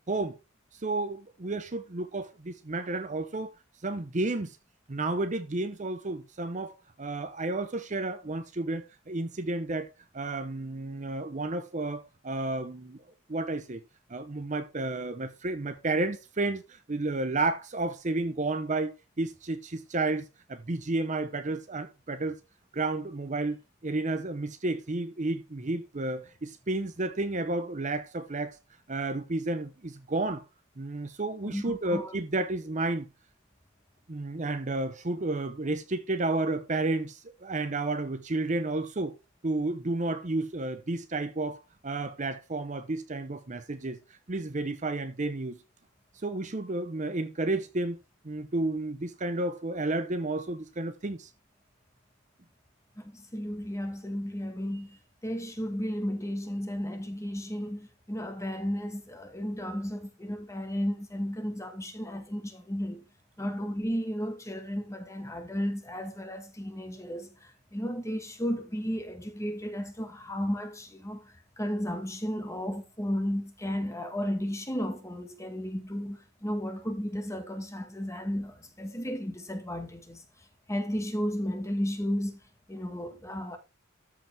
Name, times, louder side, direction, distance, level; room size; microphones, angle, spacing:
voice 1, 0.1-0.4 0.7-3.5 3.8-4.6 4.9-9.9 10.1-13.0 13.3-13.8 14.1-22.4 22.7-28.6 28.9-30.4 30.8-33.1 34.1-39.2 39.4-45.6 46.2-48.0 48.2-51.3, right 2 dB, 35° right, 0.7 m, -31 dB
voice 2, 31.4-32.2 53.0-63.0 63.4-80.2 80.7-82.4 82.7-83.6, equal, 15° left, 1.4 m, -34 dB
13.5 x 5.0 x 3.4 m
head